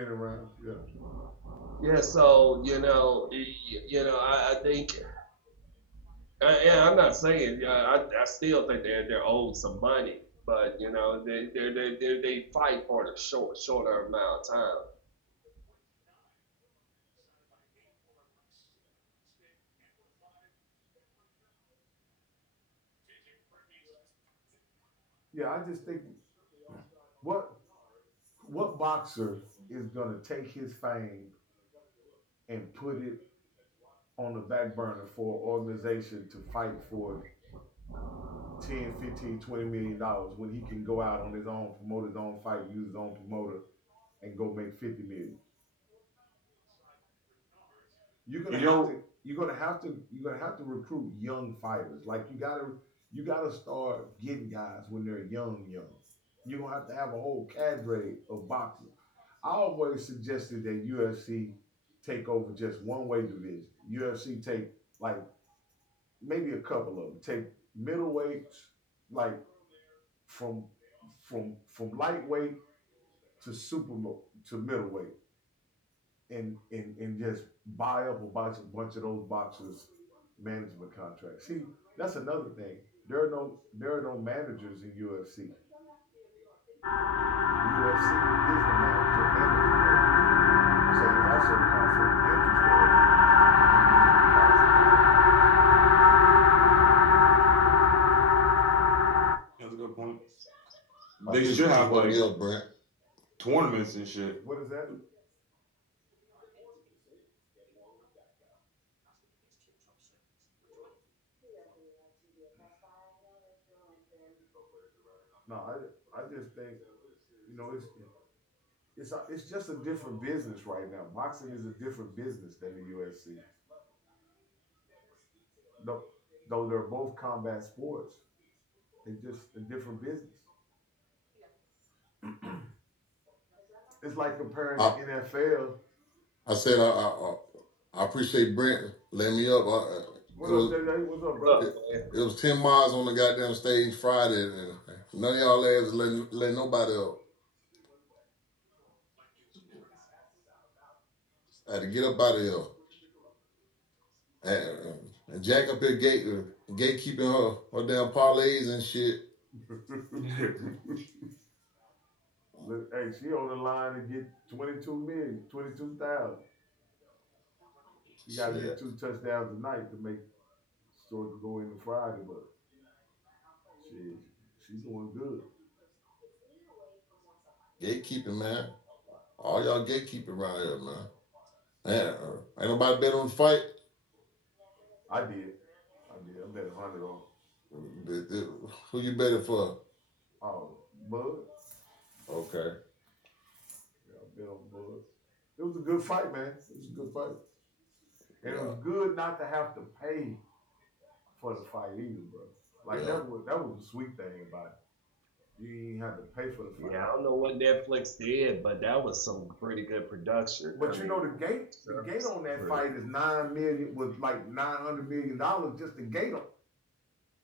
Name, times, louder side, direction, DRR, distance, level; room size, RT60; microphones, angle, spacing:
voice 1, 0.0-0.8 25.3-26.0 26.6-27.5 28.4-29.4 29.7-31.3 32.1-32.2 32.5-33.2 33.8-37.2 38.6-43.6 44.2-45.3 48.3-49.0 49.2-52.7 53.1-55.9 56.4-58.7 59.4-61.5 62.0-64.7 65.0-65.2 66.2-67.4 67.7-68.7 69.1-69.8 70.3-70.6 71.0-72.5 73.4-74.1 74.5-75.1 76.3-80.0 80.4-82.8 83.1-86.6 87.6-90.0 90.9-92.9 93.4-95.0 96.7-97.6 98.3-98.5 99.5-99.6 100.5-100.6 100.9-101.3 104.4-104.9 106.4-106.7 107.1-107.2 107.8-107.9 110.7-110.9 111.4-111.9 112.4-114.6 115.0-115.2 115.5-118.1 119.0-123.8 124.9-125.0 125.8-126.0 126.3-128.0 129.0-130.3 132.2-132.7 133.7-135.7 140.4-141.6 148.1-148.2 149.9-150.9 153.1-153.3 159.7-161.3 162.6-166.4 168.3-170.2 171.1-172.4 173.4-174.2 174.7-175.5 176.5-176.9 179.1-179.2 181.0-181.5 184.6-187.2 190.4-191.6 191.9-192.5 193.7-193.8 194.1-195.0 195.6-197.3 198.4-200.4 201.4-202.5 202.8-204.7 205.6-207.0 210.7-216.4, left 1 dB, 5° right, -4 dB, 1.1 m, -37 dB
voice 2, 0.9-5.2 6.4-10.2 10.5-14.8 37.1-37.2 37.9-39.3 141.4-142.0 206.8-211.2 211.9-212.0 212.6-212.8, right 4 dB, 70° right, 7 dB, 0.6 m, -27 dB
voice 3, 48.5-48.9 99.6-100.1 101.2-102.1 103.4-104.4 160.2-160.5, right 1 dB, 30° right, 2 dB, 0.9 m, -27 dB
sound 1, 86.8-99.4, left 5 dB, 90° left, 0.4 m, -21 dB
voice 4, 101.3-102.6 134.8-134.9 136.5-137.4 137.9-140.1 140.4-140.7 141.6-141.7 142.1-147.1 149.7-149.8 151.7-152.7 154.4-155.0 155.3-159.2 162.6-162.7 168.3-168.7 177.8-178.7 179.4-181.1 181.8-183.7 187.7-189.7 192.3-192.8 198.4-198.7 202.9-203.2, left 2 dB, 20° left, 3 dB, 0.5 m, -28 dB
3.3 x 3.1 x 3.1 m, 0.39 s
head